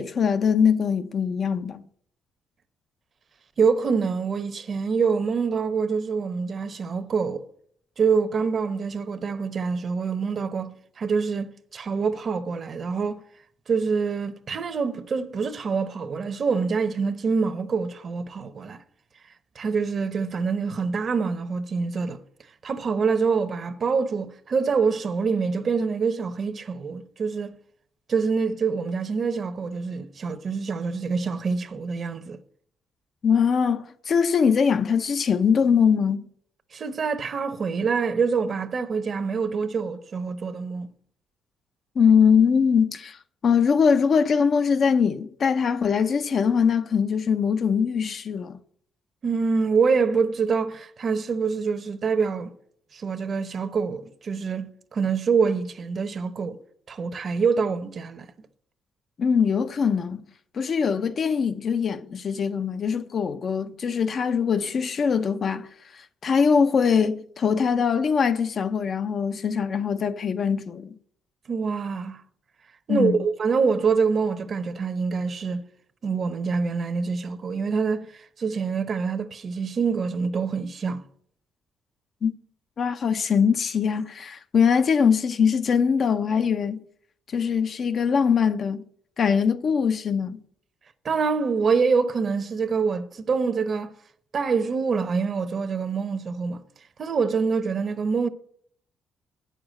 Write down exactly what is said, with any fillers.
出来的那个也不一样吧？有可能我以前有梦到过，就是我们家小狗，就是我刚把我们家小狗带回家的时候，我有梦到过，它就是朝我跑过来，然后就是它那时候不就是不是朝我跑过来，是我们家以前的金毛狗朝我跑过来，它就是就反正那个很大嘛，然后金色的，它跑过来之后，我把它抱住，它就在我手里面就变成了一个小黑球，就是就是那就我们家现在小狗就是小就是小时候就是一个小黑球的样子。哇，这个是你在养它之前的梦吗？是在他回来，就是我把他带回家没有多久之后做的梦。嗯，啊，如果如果这个梦是在你带它回来之前的话，那可能就是某种预示了。嗯，我也不知道他是不是就是代表说这个小狗就是可能是我以前的小狗投胎又到我们家来了。嗯，有可能，不是有一个电影就演的是这个吗？就是狗狗，就是它如果去世了的话，它又会投胎到另外一只小狗，然后身上，然后再陪伴主人。哇，那我嗯。反正我做这个梦，我就感觉它应该是我们家原来那只小狗，因为它的之前感觉它的脾气性格什么都很像。哇，好神奇呀！我原来这种事情是真的，我还以为就是是一个浪漫的、感人的故事呢。当然，我也有可能是这个我自动这个代入了啊，因为我做这个梦之后嘛。但是我真的觉得那个梦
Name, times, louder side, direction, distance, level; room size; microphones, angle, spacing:
voice 1, 0.0-1.8 33.2-36.2 42.0-43.2 43.4-48.6 59.2-60.2 60.5-65.7 66.2-70.9 72.9-73.2 82.2-82.3 82.8-86.8 87.3-88.8 89.2-90.4, left 6 dB, 50° left, 0.7 m, -22 dB
voice 2, 3.6-7.4 8.0-13.2 13.7-18.8 19.6-22.2 22.6-27.6 28.1-32.4 36.7-40.9 49.2-52.5 52.9-56.6 56.9-58.3 71.5-72.2 72.9-75.7 76.0-81.1 91.0-93.9 94.3-96.6 97.0-98.3, right 5 dB, 50° right, 1.0 m, -25 dB
8.5 x 6.8 x 7.5 m
cardioid pair, 90°, 0 cm